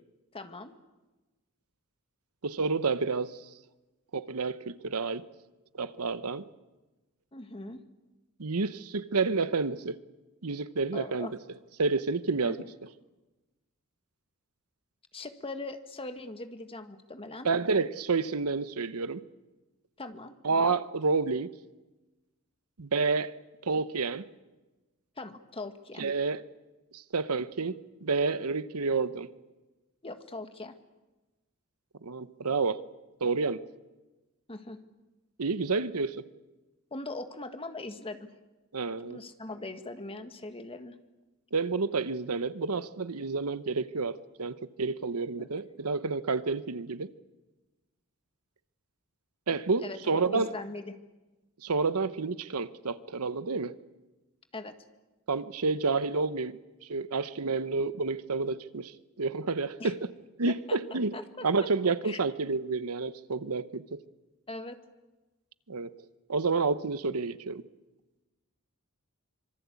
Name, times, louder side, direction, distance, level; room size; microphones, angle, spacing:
voice 1, 0.3-0.7 7.3-7.8 10.9-11.4 12.4-12.5 15.1-17.5 20.0-20.4 25.2-26.0 30.0-30.7 34.5-34.8 36.9-38.3 39.0-41.0 45.4-45.5 49.8-50.0 50.3-51.0 54.5-54.7 59.8-59.9 60.5-61.7 62.0-62.2 64.5-64.8, left 2 dB, 25° left, 1.7 m, -41 dB
voice 2, 2.4-3.3 4.1-5.3 5.8-6.5 8.4-10.0 10.4-11.3 11.8-12.6 17.4-19.2 20.4-21.5 22.8-23.3 23.6-24.3 26.0-26.4 26.9-29.3 32.0-32.8 33.2-33.6 35.4-36.2 38.7-39.2 41.5-47.1 49.5-50.5 51.6-53.7 55.3-56.5 56.9-58.9 59.2-60.0 60.4-61.1 61.4-64.0 65.7-65.9 66.3-67.6, right 4 dB, 85° right, 1.0 m, -29 dB
25.5 x 23.5 x 8.4 m
head